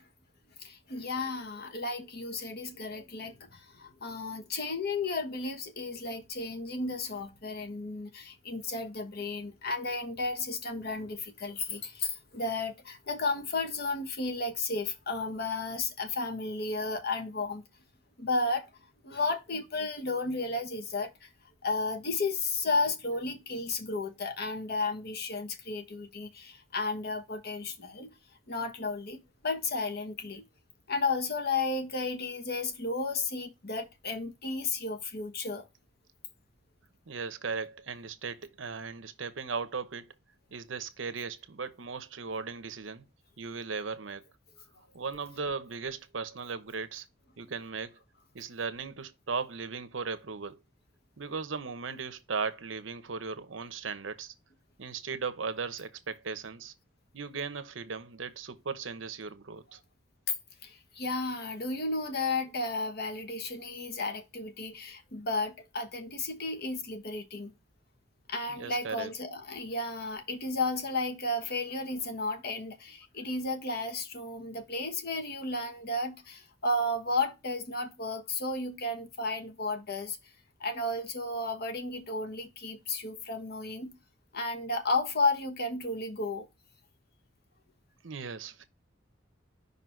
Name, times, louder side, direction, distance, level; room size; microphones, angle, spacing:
voice 1, 0.6-17.6 18.2-18.7 19.0-21.3 21.6-28.1 28.5-30.5 30.9-35.7 60.6-67.5 68.3-80.2 80.6-83.9 84.3-86.5, left 3 dB, 55° left, 1.2 m, -33 dB
voice 2, 37.1-40.1 40.5-43.0 43.4-44.2 44.9-47.1 47.4-47.9 48.3-50.6 51.2-54.3 54.8-56.7 57.1-59.8 68.5-69.1 88.0-88.7, right 5 dB, 80° right, 0.9 m, -37 dB
5.5 x 3.9 x 4.4 m
head